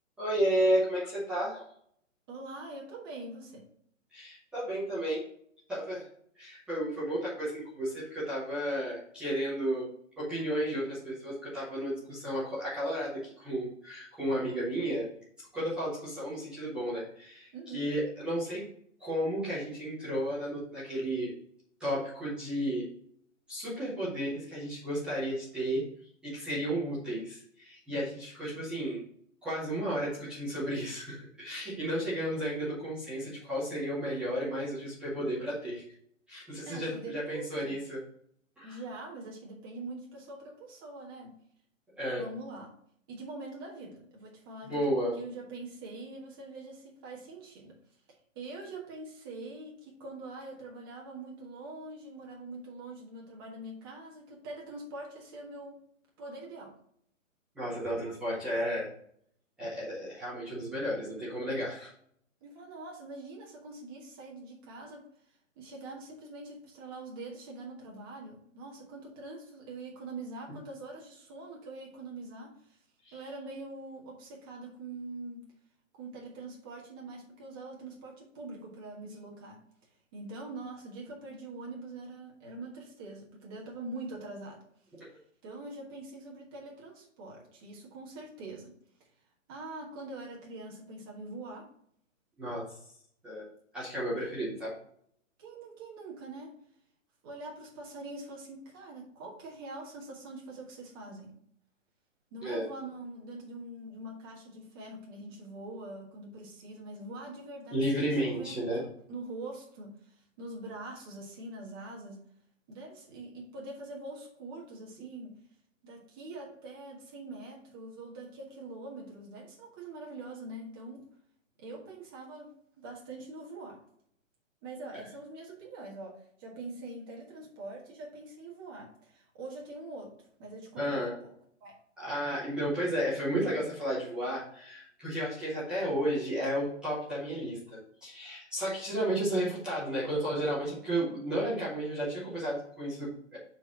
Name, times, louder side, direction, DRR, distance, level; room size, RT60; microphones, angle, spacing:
voice 1, 0.2-1.6 4.1-5.2 5.7-6.0 6.3-9.9 10.2-15.1 15.5-18.6 19.0-21.3 21.8-22.8 23.5-25.8 26.2-29.0 29.4-35.8 36.3-38.0 38.6-38.8 42.0-42.2 44.7-45.1 57.5-58.9 59.6-61.9 73.0-73.2 92.4-92.8 93.2-93.5 93.7-94.7 102.4-102.7 107.7-108.8 130.8-131.1 132.0-143.4, right 1 dB, ahead, -13 dB, 1.0 m, -33 dB
voice 2, 2.3-3.6 17.5-17.9 36.7-37.7 38.6-41.3 42.1-42.7 43.1-47.8 48.3-55.8 56.2-56.8 62.4-65.1 65.6-72.8 73.1-75.4 75.9-79.6 80.1-84.6 85.4-88.8 89.5-91.7 94.2-94.4 95.4-96.6 97.2-101.3 102.3-112.2 112.7-115.3 115.8-121.0 121.6-123.8 124.6-130.1 130.4-131.3 131.6-131.8, right 2 dB, 20° right, -2 dB, 1.4 m, -44 dB
6.7 x 4.5 x 4.7 m, 0.65 s
hypercardioid pair, 170°, 39 cm